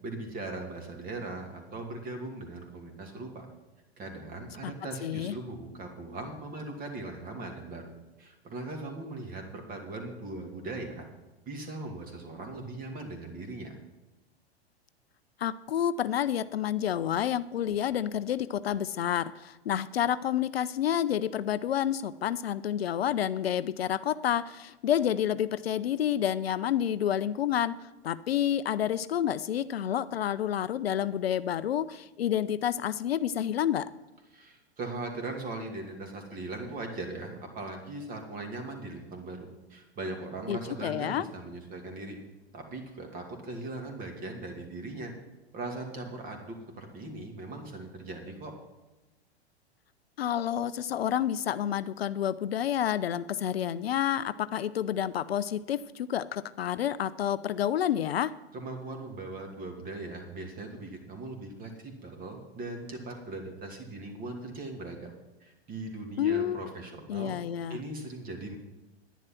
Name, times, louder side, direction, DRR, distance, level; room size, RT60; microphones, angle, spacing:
voice 1, 0.0-3.5 4.0-11.1 11.5-13.7 34.3-42.2 42.5-45.1 45.5-48.5 58.5-65.1 65.4-67.4 67.7-68.6, right 2 dB, 25° right, 3 dB, 2.3 m, -39 dB
voice 2, 5.0-5.3 15.4-27.8 28.0-33.9 40.5-41.3 50.2-58.3 66.2-66.6 67.1-67.8, left 10 dB, 65° left, 15 dB, 0.5 m, -29 dB
10.5 x 10.5 x 5.9 m, 1.1 s
figure-of-eight pair, 100°, 32 cm